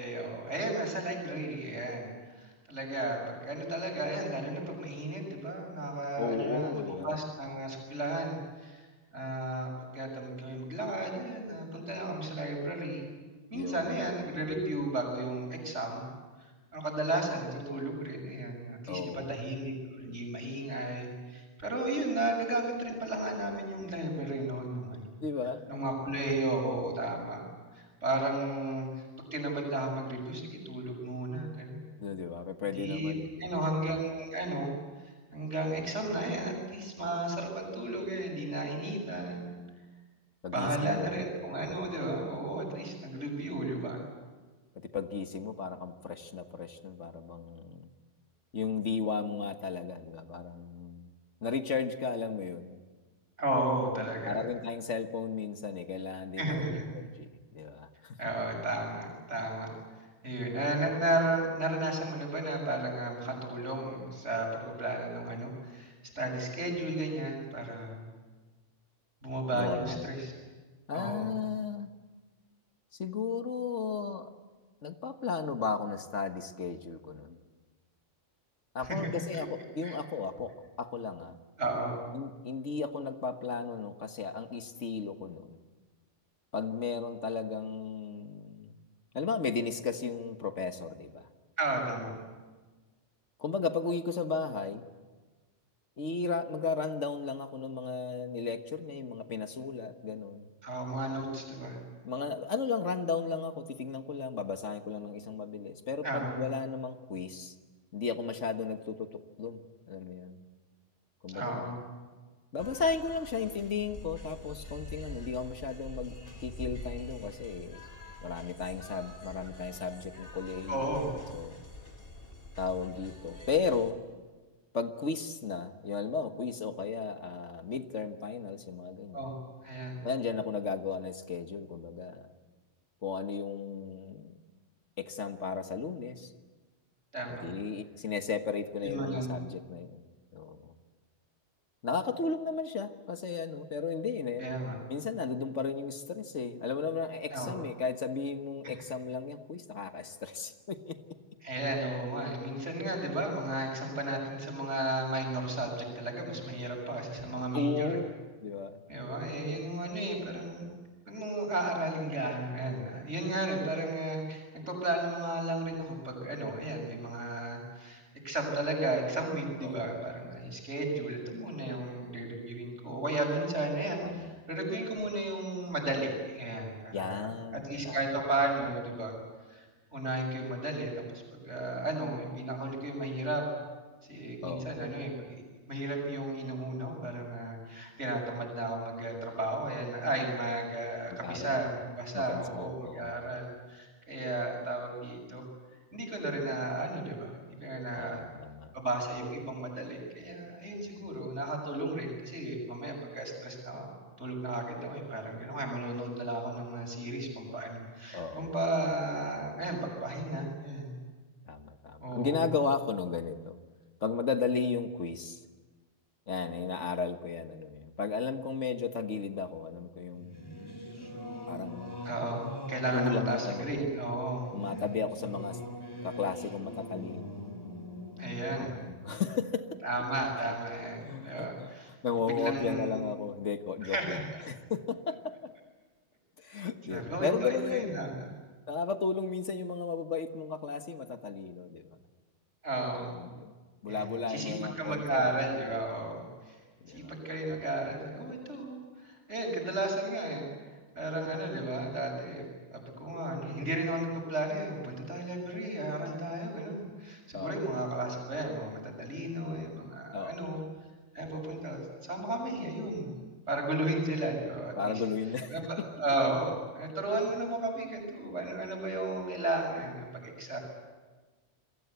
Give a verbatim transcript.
Ayo, eh nasa library, ayan. Talaga, pag ano talaga, ayan lalo na 'pag mainit 'di ba, nakaka-ano na Oo, yun. bukas ng eskwelahan, ah, pagka kami maglakad, ayan, ah, punta lang kami sa library. Minsan ayan, Yun. nagre-review bago yung exam. Pero kadalasan natutulog rin, ayan. At least 'di ba Oo. tahimik, hindi maingay. Pero yun na nagamit rin pala nga namin yung library noon nung ano, 'Di ba? nung mga kolehiyo, oo, tama. Parang 'pag tinamad na akong mag-review, sige tulog muna, gano'n. Oh, 'di ba, pupuwede naman. 'Di ano, hanggang ano, hanggang exam na, ayan at least masarap ang tulog, eh, hindi nainitan. Bahala Pag-gising na rin mo kung ano, 'di ba? Oo, at least nag-review, 'di ba? pati paggising mo para kang fresh na fresh nun, para bang yung diwa mo nga talaga 'di ba, parang na-recharge ka, alam mo yun? Oo, talaga. Para rin tayong cellphone minsan, eh, kailangan din ng energy, 'di ba? Oo, tama, tama. Ayun, ah, na na naranasan mo na ba na parang, ah, makatulong sa pagpaplano ng ano, study schedule ganyan, para bumaba yung Oo. stress? Oo. Ah, siguro nagpaplano ba ako ng study schedule ko nun? Ako kasi ako yung ako ako ako lang, ah, Oo. hin hindi ako nagpaplano nun kasi ang estilo ko nun, 'pag meron talagang halimbawa may diniscuss yung professor, 'di ba? Oo, tama. Kumbaga pag-uwi ko sa bahay, ira magra-rundown lang ako ng mga ni-lecture niya, yung mga pinasulat, gano'n. Oo, mga notes, 'di ba? Mga ano lang, rundown lang ako, titignan ko lang, babasahin ko lang ng isang mabilis. Pero 'pag wala Oo. namang quiz, hindi ako masyadong nagtututok dun, alam mo yun? Kumbaga, Oo. babasahin ko lang siya, intindihin ko, tapos konting ano, hindi ako masyadong magki-kill time dun kasi marami tayong sub marami tayong subject ng kolehiyo, eh. So, Oo. tawag dito pero 'pag quiz na, yung halimbawa quiz o kaya, ah, midterm finals, yung mga ganyan. Oh, ayan. Ayan, diyan ako naggagawa ng schedule, kumbaga kung ano yung exam para sa Lunes, eh, di Tama. sine-separate ko na Yun yung mga lang. subject na yun, oo. Nakakatulong naman siya kasi ano, pero hindi, eh, Kaya nga. minsan nandoon pa rin yung stress, eh. Alam mo naman ang exam, eh, Oo. kahit sabihin mong exam lang yan, quiz nakaka-stress. Ayan, oo nga, eh. Minsan nga 'di ba, mga exam pa natin sa mga minor subject talaga mas mahirap pa kaysa sa mga major, eh. Oo, 'di ba? 'Di ba, eh, yun yung ano, eh, parang 'wag mong aaralin gaano, ayan. Yun nga rin parang, ah, nagpaplano nga lang rin ako 'pag ano, ayan may mga exam talaga, exam week 'di ba, Oo. parang may schedule, ito muna yung re-reviewin ko o kaya minsan ayan, re-reviewin ko muna yung madali, ayan. Para at Yan, least kahit tama. papaano 'di ba, unahin ko yung madali tapos 'pag, ah, ano yung pinakauna ko yung mahirap. Kasi minsan ano, Oo. eh, mahirap yung inuuna ko parang, ah, tinatamad na ako mag, ah, trabaho ayan, ay mag, ah, kabisa, Mag-aral, magbasa, magbasa, oo, oo. mag-aaral. Kaya tawag dito, hindi ko na rin naaano 'di ba, hindi ko na Tama, tama. nababasa yung ibang madali. Kaya ayun siguro nakakatulong rin kasi mamaya pagka stress na ako, tulog na kaagad ako, eh, parang gano'n. Kaya manonood na lang ako ng mga series pampaano, pampa Oo. ayan pampahinga, ayan. Tama, tama. Ang Oo. ginagawa ko nun ganito, 'pag madadali yung quiz, yan inaaral ko yan, alam mo yun. 'Pag alam kong medyo tagilid ako, alam ko yung parang Oo, kailangan ng kulang mataas na ako, grade, oo. tumatabi ako sa mga kaklase kong matatalino. Ayan. Tama, tama yan, oo. Biglang Nangongopya na lang ako, hindi ko joke lang. 'Di ba, Gawin pero mo rin gano'n yun, yun. ah. Nakakatulong minsan yung mga mababait mong kaklase matatalino, 'di ba? Oo. Ayan, Bula-bulain mo sisipag lang ng kang konti. mag-aral 'di ba, oo. 'Di ba? Sipag ka rin mag-aral, oh, ito, ayan kadalasan nga, eh, parang ano 'di ba, dati sabi ko nga ano, hindi rin ako nagpaplano, eh, punta tayo library, aral tayo gano'n. Siguro yung Oo. mga kaklase ko yan mga matatalino, yung mga ano, Oo. ayan pupunta, sama kami, ayun. Para guluhin sila 'di ba, at Para least guluhin na. dapat oo, eh, turuan mo naman kami ganito, ano ano ba yung kailangan 'pag exam.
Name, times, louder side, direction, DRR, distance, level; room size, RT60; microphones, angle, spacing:
voice 1, 0.0-8.9 9.1-13.1 13.5-16.1 16.4-25.2 25.7-27.4 27.7-31.9 32.7-33.1 33.4-34.7 35.0-39.5 40.5-44.0 53.4-54.4 56.4-56.8 58.2-68.1 69.2-70.3 70.9-71.3 78.8-79.4 79.8-80.0 81.6-82.0 91.6-92.1 100.6-101.8 106.0-106.4 111.3-111.8 120.7-121.2 129.1-129.4 129.6-130.0 137.1-137.4 138.8-139.3 144.4-144.8 147.3-147.5 148.6-148.7 151.4-158.0 158.9-160.7 161.1-177.3 177.6-179.1 179.5-183.5 184.0-185.4 185.7-195.5 195.9-198.2 198.7-211.0 212.0-212.4 222.0-224.5 228.2-228.7 229.8-231.9 232.4-233.0 233.8-234.2 236.9-238.1 242.6-243.2 243.9-246.6 246.9-250.5 251.0-260.6 261.1-263.1 263.5-264.9 265.5-270.6, right 1 dB, 75° right, 2 dB, 7.0 m, -34 dB
voice 2, 6.2-7.2 13.5-14.0 18.9-19.4 25.2-25.6 26.1-26.2 32.0-33.6 40.4-41.1 44.9-47.9 48.5-51.1 51.4-52.8 54.2-58.2 69.5-70.1 70.9-71.9 73.0-74.3 74.8-77.4 78.8-81.4 82.1-85.6 86.5-88.8 89.1-91.3 93.4-94.9 96.0-100.5 102.0-107.5 107.9-110.4 111.2-111.7 112.5-117.8 118.2-120.9 121.3-121.6 122.6-124.0 124.7-129.3 130.0-132.3 133.0-134.3 135.0-136.3 137.3-140.1 140.3-140.7 141.8-144.5 144.9-151.0 157.5-158.1 158.4-158.8 169.6-169.9 174.0-174.4 176.9-178.0 184.4-184.8 191.2-191.6 192.1-193.2 197.9-198.7 208.1-208.5 211.5-213.6 214.0-215.4 216.3-220.5 221.5-222.0 222.9-223.6 224.5-225.6 226.0-227.4 228.6-229.8 231.0-235.5 236.4-237.9 238.7-241.9 243.1-243.5 243.8-245.3 246.8-247.1 257.3-257.7 260.1-260.6 264.8-265.9, left 5 dB, 80° left, 8 dB, 1.7 m, -35 dB
sound 1, 112.6-123.9, left 2 dB, 50° left, 3.4 m, -46 dB
Singing / Musical instrument, 220.1-230.2, left 1 dB, 20° left, 3.3 m, -42 dB
28.0 x 22.5 x 8.2 m, 1.3 s
omnidirectional pair, 1.2 m